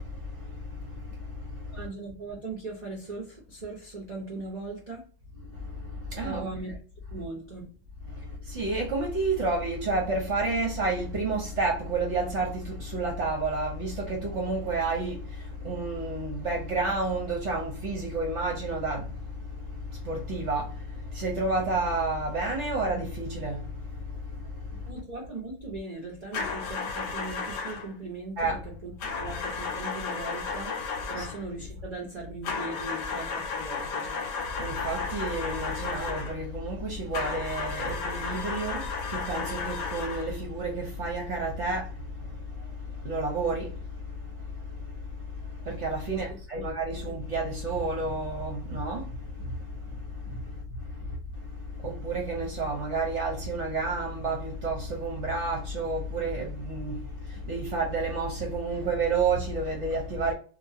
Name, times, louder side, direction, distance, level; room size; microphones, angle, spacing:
voice 1, 0.0-1.8 5.4-6.4 8.0-24.9 28.4-28.6 31.2-31.3 34.5-60.3, right 2 dB, 55° right, 0.8 m, -31 dB
voice 2, 1.7-5.1 6.2-6.7 7.1-7.7 24.8-28.9 29.2-34.2 46.1-46.2 46.9-47.0, right 3 dB, 85° right, 0.3 m, -39 dB
sound 1, 26.3-27.9 29.0-31.5 32.4-36.4 37.1-40.4, left 4 dB, 75° left, 1.1 m, -34 dB
2.9 x 2.3 x 2.7 m
omnidirectional pair, 2.0 m